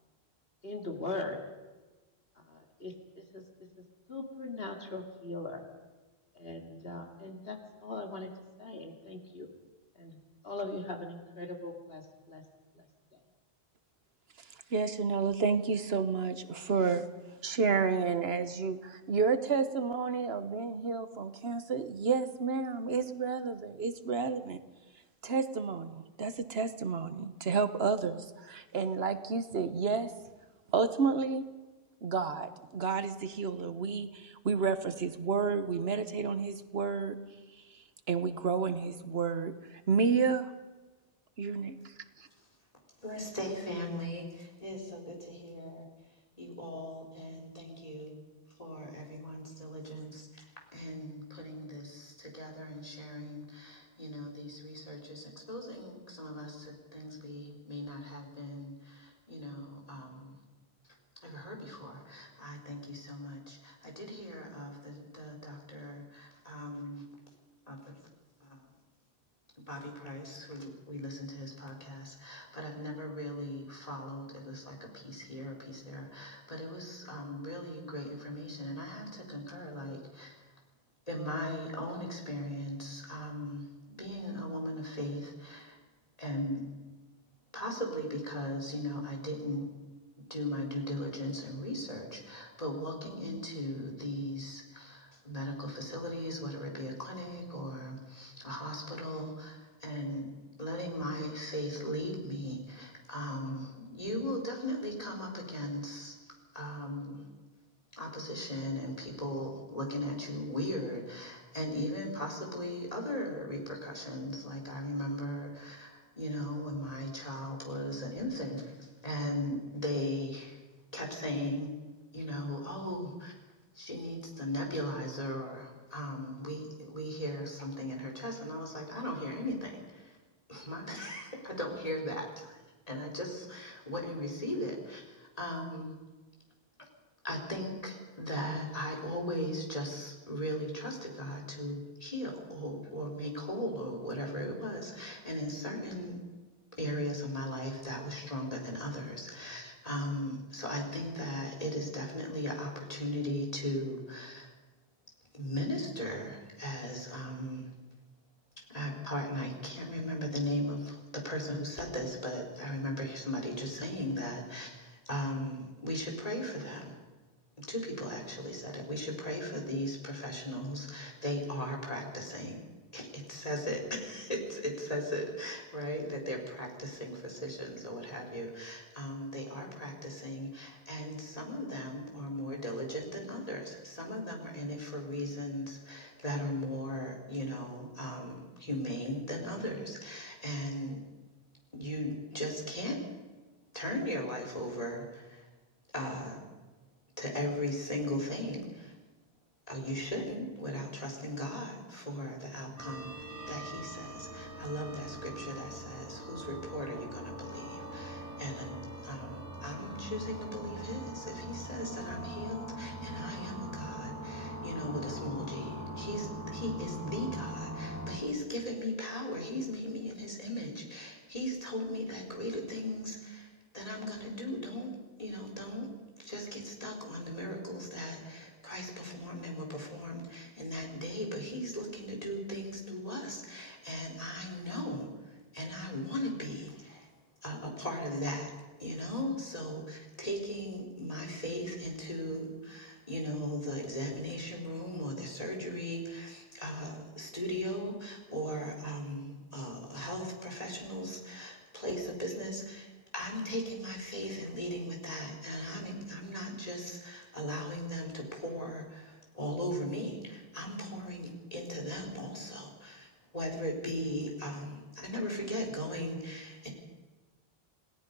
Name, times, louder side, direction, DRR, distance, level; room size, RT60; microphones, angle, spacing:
voice 1, 0.6-1.4 2.4-3.4 4.1-5.6 6.3-8.3 8.6-9.5 10.0-10.2 10.4-12.4 12.8-12.9, left 2 dB, 70° left, 3 dB, 2.6 m, -40 dB
voice 2, 14.7-17.1 17.4-24.6 25.2-30.1 30.7-31.4 32.0-37.1 38.1-40.5 41.4-42.3, right 5 dB, 75° right, 11 dB, 1.3 m, -31 dB
voice 3, 43.0-45.8 46.4-48.2 48.6-50.4 50.7-60.4 61.2-67.1 67.7-67.9 68.4-68.7 69.7-80.4 81.1-85.8 86.2-86.6 87.5-89.7 90.3-100.3 100.6-107.3 108.0-120.6 120.9-121.7 122.1-123.4 123.7-130.2 130.5-132.6 132.9-135.9 137.2-146.2 146.7-154.5 155.3-157.7 158.7-167.0 167.6-172.6 172.9-191.0 191.7-193.0 193.7-195.5 195.9-196.4 197.2-198.9 199.7-203.1 203.5-225.9 226.2-237.1 237.4-238.5 238.8-266.7, equal, 35° left, 0 dB, 4.6 m, -38 dB
sound 1, 202.8-218.2, right 1 dB, 15° right, 5.9 m, -42 dB
28.5 x 18.0 x 5.4 m, 1.2 s
omnidirectional pair, 1.0 m